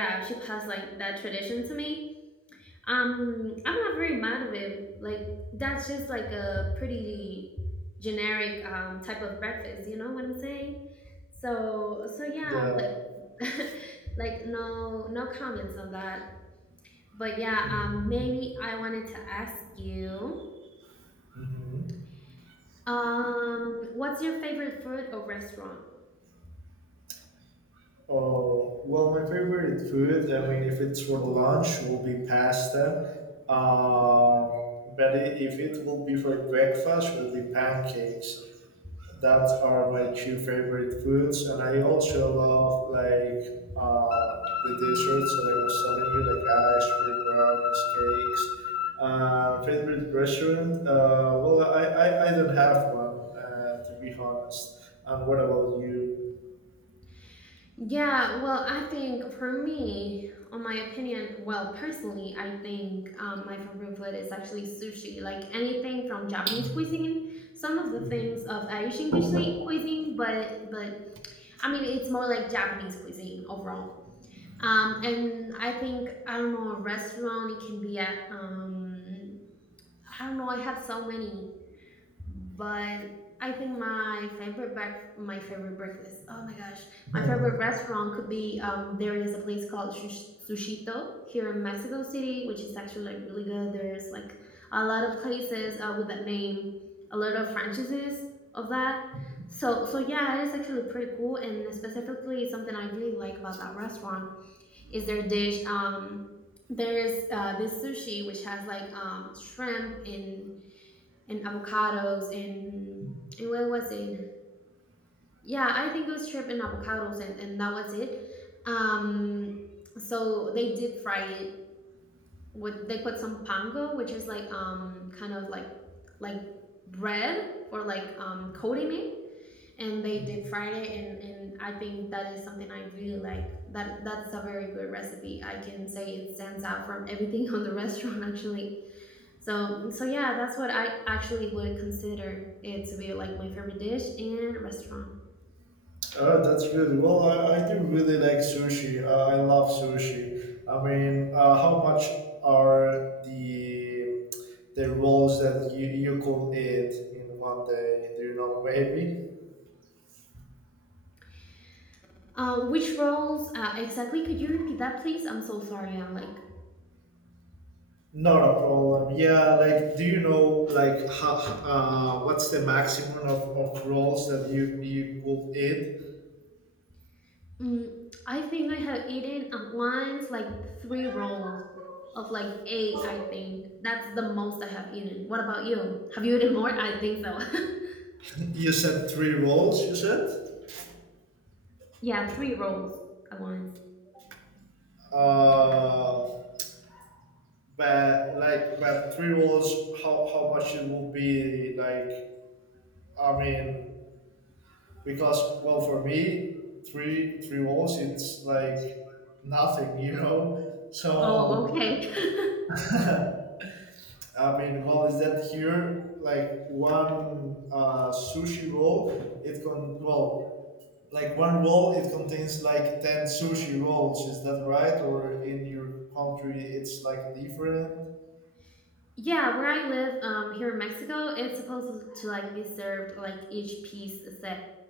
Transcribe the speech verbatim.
Yeah, she passed like that tradition to me. Um, I'm not very mad of it. Like that's just like a pretty generic um type of breakfast. You know what I'm saying? So so yeah, like Yeah. like no no comments on that. But yeah, um, maybe I wanted to ask you, Hmm. um, what's your favorite food or restaurant? Oh, well, my favorite food, I mean, if it's for lunch, will be pasta. Um, but i- if it will be for breakfast, will be pancakes. That are my two favorite foods, and I also love like uh, the desserts that I was telling you, like ice cream, brownies, cakes. Uh, favorite restaurant? Uh, well, I, I, I don't have one, uh, to be honest. And what about you? Yeah, well, I think for me, on my opinion, well, personally, I think um, my favorite food is actually sushi. Like anything from Japanese cuisine, some of the things of Asian cuisine, cuisine, but but I mean, it's more like Japanese cuisine overall. Um, and I think I don't know a restaurant. It can be at um, I don't know. I have so many, but I think my favorite back my favorite breakfast. Oh my gosh, my favorite restaurant could be um. There is a place called Shush- Sushito here in Mexico City, which is actually like really good. There's like a lot of places uh, with that name, a lot of franchises of that. So so yeah, it is actually pretty cool, and specifically something I really like about that restaurant is their dish. Um, there is uh, this sushi which has like um shrimp and and avocados and and what was it? Yeah, I think it was shrimp and avocados and and that was it. Um, so they deep fry it with they put some pango, which is like um kind of like like bread for like um coating it, and they deep fried it, and and I think that is something I really like. That that's a very good recipe. I can say it stands out from everything on the restaurant actually. So so yeah, that's what I actually would consider it to be like my favorite dish and restaurant. Oh, that's good. Well, I, I do really like sushi. Uh, I love sushi. I mean, uh, how much are the the rolls that you, you could eat in one day? Do you know, maybe? Uh, which roles uh, exactly? Could you repeat that, please? I'm so sorry. I'm like, Not a problem. Yeah, like, do you know, like, how, uh, what's the maximum of, of rolls that you you could eat? mm, I think I have eaten at once like three rolls of like eight. I think that's the most I have eaten. What about you? Have you eaten more? I think so. You said three rolls. You said. Yeah, three rolls at once. Uh, but like, but three rolls. How how much it will be? Like, I mean, because, well, for me, three three rolls, it's like nothing, you know. Oh, So okay. I mean, well, is that here like one uh, sushi roll? It con well, like one roll, it contains like ten sushi rolls. Is that right? Or in your country, it's like different? Yeah, where I live, um, here in Mexico, it's supposed to like be served like each piece a set.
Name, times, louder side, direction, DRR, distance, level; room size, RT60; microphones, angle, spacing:
voice 1, 0.0-2.0 2.5-5.2 5.5-7.6 8.0-10.7 11.4-12.9 13.4-16.3 17.1-19.5 19.8-20.4 22.9-25.9 43.7-43.8 57.1-71.0 71.3-73.8 74.3-79.4 80.0-81.4 81.9-82.0 82.3-83.1 83.4-96.6 97.1-98.2 98.5-106.2 106.7-110.5 110.8-110.9 111.3-113.1 113.4-114.3 115.4-119.5 119.9-121.5 122.5-125.6 126.2-126.4 126.9-129.1 129.4-145.1 161.3-161.8 162.3-166.3 177.6-177.9 178.2-181.6 182.1-188.1 192.0-192.9 193.3-193.7 196.9-197.1 211.2-212.5 229.2-234.5, equal, 5° left, 0 dB, 1.3 m, -32 dB
voice 2, 12.5-12.8 17.6-17.8 18.1-18.2 21.3-21.9 28.1-33.1 33.5-34.6 34.9-38.4 39.1-43.5 43.8-44.4 44.6-48.5 49.0-54.7 55.0-56.1 66.5-66.9 68.0-68.1 69.1-69.4 74.4-74.6 86.4-86.5 87.1-87.4 130.2-130.3 146.0-152.1 152.4-154.2 154.8-159.1 168.1-175.8 181.0-182.1 182.9-183.3 188.2-190.3 190.7-190.9 195.1-196.3 196.6-196.7 197.8-202.1 203.2-203.8 205.0-206.4 206.9-208.8 209.4-210.5 210.9-211.6 212.7-213.3 213.6-220.3 221.1-225.9 226.1-228.0, right 2 dB, 60° right, 4 dB, 1.2 m, -25 dB
sound 1, 44.1-48.9, left 8 dB, 40° left, 0.6 m, -29 dB
10.5 x 8.9 x 3.8 m, 1.2 s
head